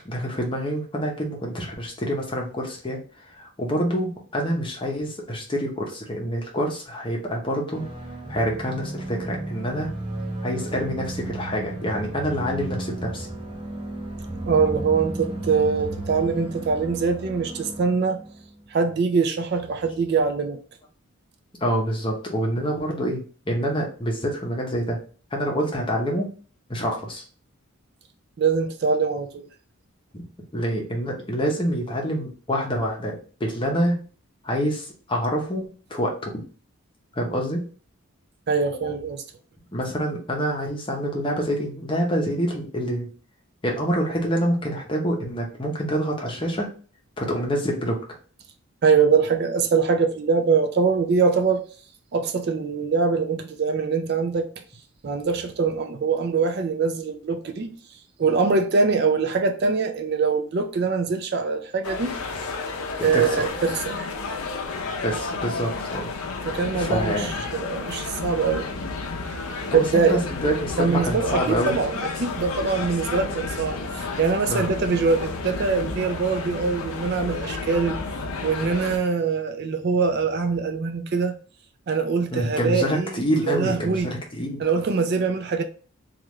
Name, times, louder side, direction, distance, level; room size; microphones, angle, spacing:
voice 1, 0.0-7.9 8.3-9.9 10.4-13.3 21.6-25.0 25.3-26.3 26.7-27.2 30.1-30.2 30.5-34.0 34.4-36.4 37.1-37.6 38.7-38.9 39.7-43.1 43.6-46.7 47.2-48.0 63.0-63.3 65.0-66.1 66.7-67.4 69.7-71.7 74.5-74.7 82.3-84.6, equal, 25° left, 0.7 m, -26 dB
sound 1, 7.7-18.5, right 2 dB, 25° right, 0.7 m, -34 dB
voice 2, 14.5-18.2 18.7-20.6 28.4-29.5 38.5-39.2 48.8-51.6 52.1-54.5 55.0-57.7 58.2-62.2 63.0-64.1 66.5-68.7 69.7-70.2 70.8-78.0 78.4-81.3 81.9-83.2 83.5-84.1 84.6-85.6, right 5 dB, 50° right, 0.3 m, -23 dB
sound 2, 61.8-79.0, left 3 dB, 80° left, 0.5 m, -31 dB
3.3 x 2.4 x 2.9 m
head